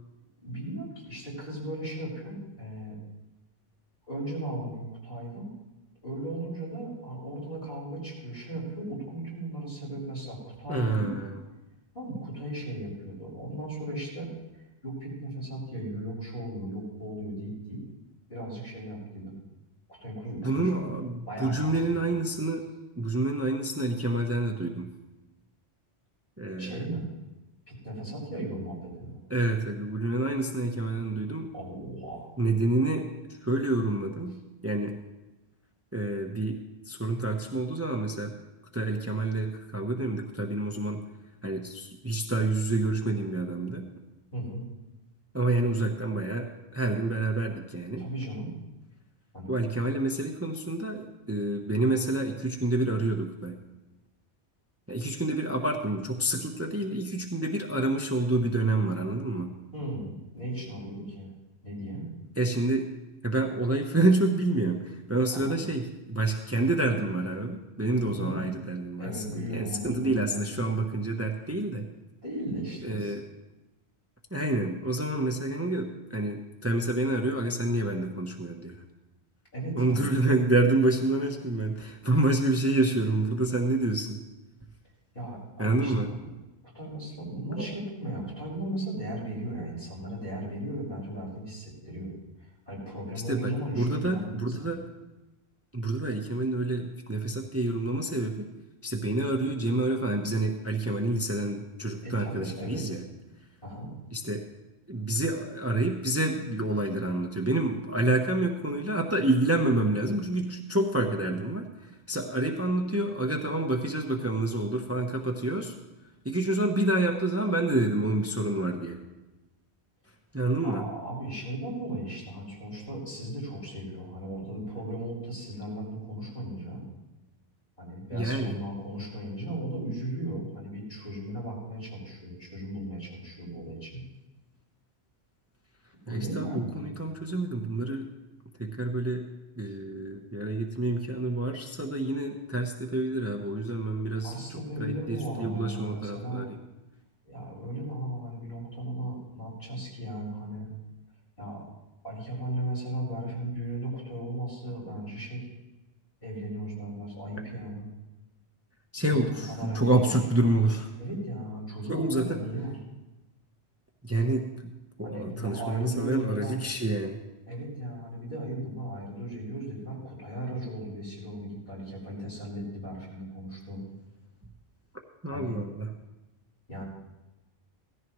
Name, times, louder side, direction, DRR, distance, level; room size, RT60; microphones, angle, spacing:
voice 1, 0.4-3.0 4.1-5.5 6.0-11.1 11.9-17.8 18.3-19.3 20.0-20.9 21.3-21.8 26.6-27.1 27.7-29.2 31.5-32.3 44.3-44.7 48.0-48.5 49.3-49.5 59.7-61.3 61.6-62.0 65.3-65.6 68.1-68.4 69.0-70.6 72.2-73.2 79.5-80.1 85.1-86.2 86.7-92.1 92.4-94.6 102.0-102.8 103.6-103.9 120.6-126.8 127.8-134.0 136.1-136.9 139.7-139.8 144.2-146.5 147.2-150.7 151.4-151.6 152.0-155.5 156.2-157.8 159.0-160.2 161.0-162.8 164.1-164.2 165.0-166.6 167.5-173.8 175.3-175.6 176.7-176.8, right 1 dB, 60° left, -5 dB, 6.0 m, -36 dB
voice 2, 10.7-11.3 20.4-22.7 23.0-24.9 26.4-26.9 29.3-31.5 32.4-33.1 33.4-35.0 35.9-38.3 38.7-41.0 41.4-43.9 45.3-48.1 49.5-53.6 54.9-59.6 62.4-62.9 63.2-71.8 72.8-73.2 74.3-78.8 79.8-84.2 85.6-86.1 87.5-87.7 93.3-94.8 95.7-98.5 98.8-103.0 104.1-104.4 104.9-115.7 116.2-119.0 120.3-120.9 128.1-128.6 136.1-138.1 138.6-139.3 139.6-146.6 158.9-160.9 161.9-162.4 164.0-164.7 165.0-167.2 175.2-175.9, right 2 dB, 15° right, 2 dB, 0.9 m, -28 dB
17.5 x 14.0 x 3.1 m, 1.0 s
omnidirectional pair, 1.1 m